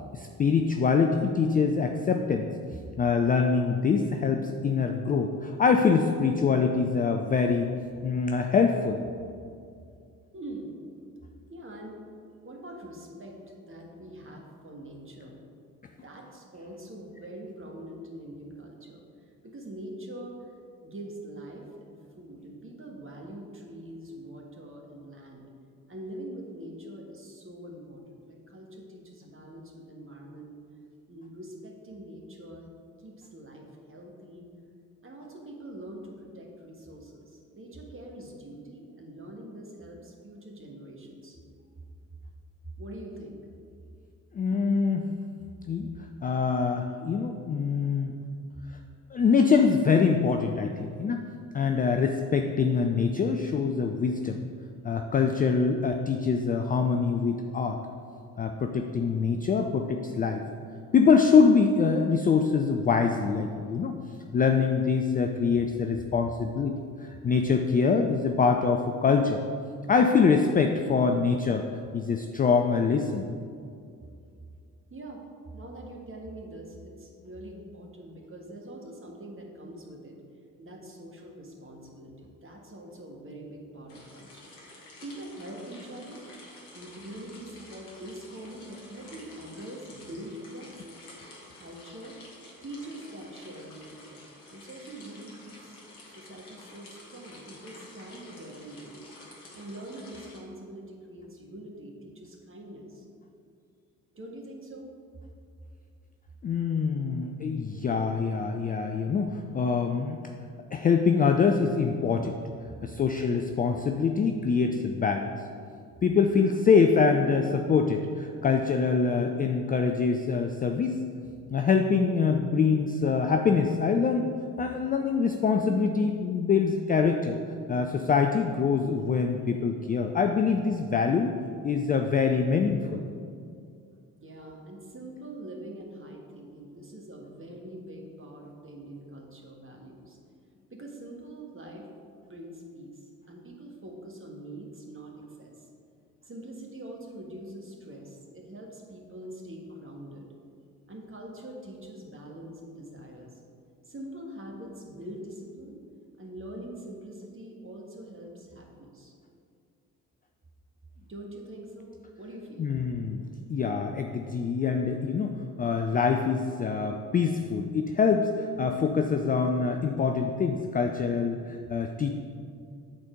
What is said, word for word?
Spirituality teaches acceptance. Uh, learning this helps inner growth. I feel spirituality is uh, very mm, helpful. Hmm. Yeah, and what about respect that we have for nature? That's also very prominent in Indian culture because nature gives life and food. People value trees, water, and land. And living with nature is so important. Like culture teaches balance with environment. Mm, respecting nature keeps life healthy. And also, people learn to protect resources. Nature care is duty, and learning this helps future generations. What do you think? Mm, y- uh, you know, mm, nature is very important, I think, you know, and uh, respecting uh, nature shows uh, wisdom. Uh, culture uh, teaches uh, harmony with art. Uh, protecting nature protects life. People should be uh, resources wisely, I think, you know. Learning this uh, creates a responsibility. Nature care is a part of culture. I feel respect for nature is a strong uh, lesson. Yeah, now that you're telling me this, it's really important because there's also something that comes with it. That's social responsibility. That's also a very big part of culture. People help each other, and community support is common, but helping others build trust. Culture teaches that shared nature, and social giving keeps society so strong. People stand together in need, and learning responsibility creates unity, teaches kindness. Don't you think so? Mm, yeah, yeah, yeah. You know, um, helping others is important. A social responsibility creates a balance. People feel safe and uh, supported. Cultural uh, encourages uh, service. Uh, helping uh, brings uh, happiness. I learn uh, learning responsibility builds character. Uh, society grows when people care. I believe this value is uh, very meaningful. Yeah, and simple living and high thinking. This is a very big part of the Indian culture values. Because simple life brings peace and people focus on needs, not excess. Simplicity also reduces stress, it helps people stay grounded. And culture teaches balance and desires. Simple habits build discipline, and learning simplicity also helps happiness. Don't you think so? What do you feel? Mm, yeah, agree. And you know, uh, life is uh, peaceful. It helps uh, focuses on uh, important things, cultural uh, te-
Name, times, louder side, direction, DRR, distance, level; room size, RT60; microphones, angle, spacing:
voice 1, 0.1-2.5 3.0-7.7 8.0-9.0 44.3-45.1 45.7-45.9 46.2-48.1 49.1-51.2 51.5-54.4 54.8-57.8 58.4-60.4 60.9-63.9 64.3-66.7 67.0-69.4 69.9-71.7 71.9-73.2 106.4-110.2 110.7-112.3 112.8-115.3 116.0-121.0 121.5-124.3 124.6-127.4 127.7-131.3 131.6-133.0 162.6-163.2 163.5-172.1, left 5 dB, 20° left, 4 dB, 0.4 m, -24 dB
voice 2, 10.3-10.8 11.5-12.0 12.4-15.4 16.0-19.0 19.4-20.5 20.8-25.5 25.9-30.5 31.1-32.7 33.0-34.4 35.0-41.4 42.8-43.4 63.1-63.2 74.9-75.2 75.5-80.2 80.6-86.2 86.7-90.8 91.6-92.2 92.6-95.8 96.1-99.0 99.5-103.0 104.1-104.9 134.2-140.2 140.7-141.9 142.2-145.7 146.2-150.3 150.9-153.3 153.8-155.8 156.2-159.1 160.9-162.7, right 1 dB, 30° right, 0 dB, 1.6 m, -44 dB
sound 1, 83.9-100.4, left 2 dB, 80° left, 1.3 m, -50 dB
8.6 x 4.3 x 5.1 m, 2.4 s
figure-of-eight pair, 40°, 44 cm